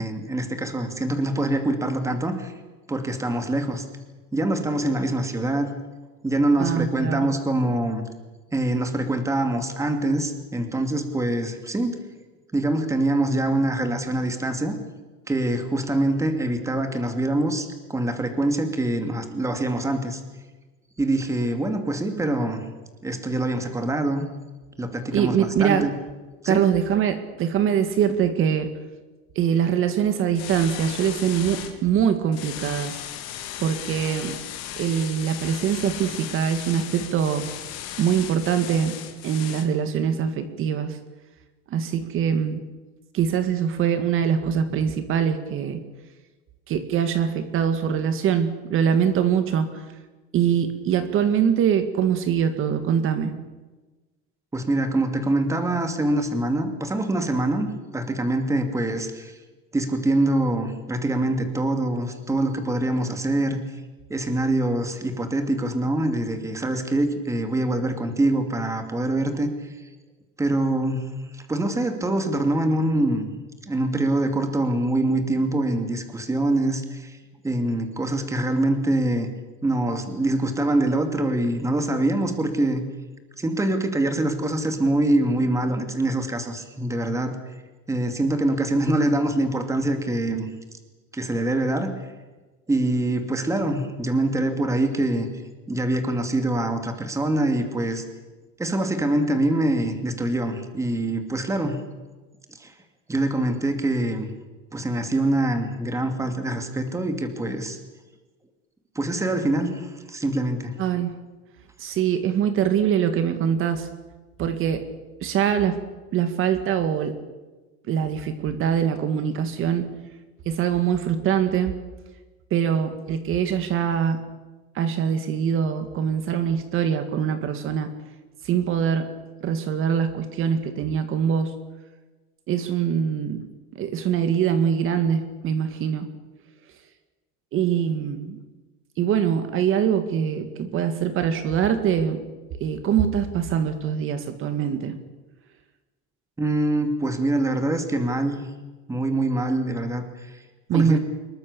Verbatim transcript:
En, en este caso, siento que no podría culparlo tanto porque estamos lejos. Ya no estamos en la misma ciudad, ya no nos Ah, frecuentamos claro. como eh, nos frecuentábamos antes. Entonces, pues sí, digamos que teníamos ya una relación a distancia que justamente evitaba que nos viéramos con la frecuencia que nos- lo hacíamos antes. Y dije, bueno, pues sí, pero esto ya lo habíamos acordado, lo Y platicamos mi- bastante. mira, ¿Sí? Carlos, déjame, déjame decirte que eh, las relaciones a distancia suelen ser mu- muy, complicadas porque el- la presencia física es un aspecto muy importante en las relaciones afectivas. Así que mm, quizás eso fue una de las cosas principales que, que, que haya afectado su relación. Lo lamento mucho. Y, y actualmente, ¿cómo siguió todo? Contame. Pues mira, como te comentaba hace una semana, pasamos una semana prácticamente pues discutiendo prácticamente todo, todo lo que podríamos hacer, escenarios hipotéticos, ¿no? Desde que, ¿sabes qué? Eh, voy a volver contigo para poder verte, pero pues no sé, todo se tornó en un, en un periodo de corto, muy, muy tiempo en discusiones, en cosas que realmente nos disgustaban del otro y no lo sabíamos porque siento yo que callarse las cosas es muy, muy malo en en esos casos, de verdad. Eh, siento que en ocasiones no le damos la importancia que, que se le debe dar y pues claro, yo me enteré por ahí que ya había conocido a otra persona y pues eso básicamente a mí me destruyó. Y pues claro, yo le comenté que pues se me hacía una gran falta de respeto y que pues, pues ese era el final, simplemente. Ay, sí, es muy terrible lo que me contás, porque ya la, la falta o la dificultad de la comunicación es algo muy frustrante, pero el que ella ya haya decidido comenzar una historia con una persona sin poder resolver las cuestiones que tenía con vos, es un, es una herida muy grande, me imagino. Y, y bueno, ¿hay algo que, que pueda hacer para ayudarte? Eh, ¿cómo estás pasando estos días actualmente? Mm, pues mira, la verdad es que mal, muy, muy mal, de verdad. Me Por ejemplo, imagino.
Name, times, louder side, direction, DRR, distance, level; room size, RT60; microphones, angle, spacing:
voice 1, 0.0-2.5 2.9-3.8 4.3-5.7 6.2-8.0 8.5-12.0 12.5-14.7 15.3-20.2 21.0-22.7 23.0-24.3 24.8-25.9 26.4-26.6 54.5-59.4 59.7-63.6 64.1-69.5 70.4-71.1 71.3-73.3 73.6-77.2 77.4-79.3 79.6-82.8 83.4-87.4 87.9-90.5 91.1-91.9 92.7-95.3 95.7-98.0 98.6-101.8 102.6-102.7 103.1-104.3 104.7-107.8 109.0-110.8 146.4-148.5 148.9-150.4 150.7-151.0, right 1 dB, 10° right, 6 dB, 2.6 m, -24 dB
voice 2, 6.6-7.3 25.1-25.9 26.5-28.7 29.4-33.0 33.6-34.4 34.7-37.5 38.0-41.0 41.7-42.6 43.1-45.8 46.7-49.8 50.3-53.3 110.8-111.2 111.8-113.9 114.4-114.9 115.2-115.8 116.1-117.1 117.9-120.0 120.5-121.8 122.5-124.3 124.7-127.9 128.4-129.1 129.4-131.6 132.5-133.5 133.7-136.1 137.5-138.4 139.0-142.2 142.6-145.0 150.7-151.0, right 8 dB, 45° right, 9 dB, 2.0 m, -23 dB
sound 1, 30.3-31.7 32.3-39.6, left 11 dB, 60° left, 3.7 m, -36 dB
25.5 x 22.0 x 7.0 m, 1.2 s
cardioid pair, 155°, 29 cm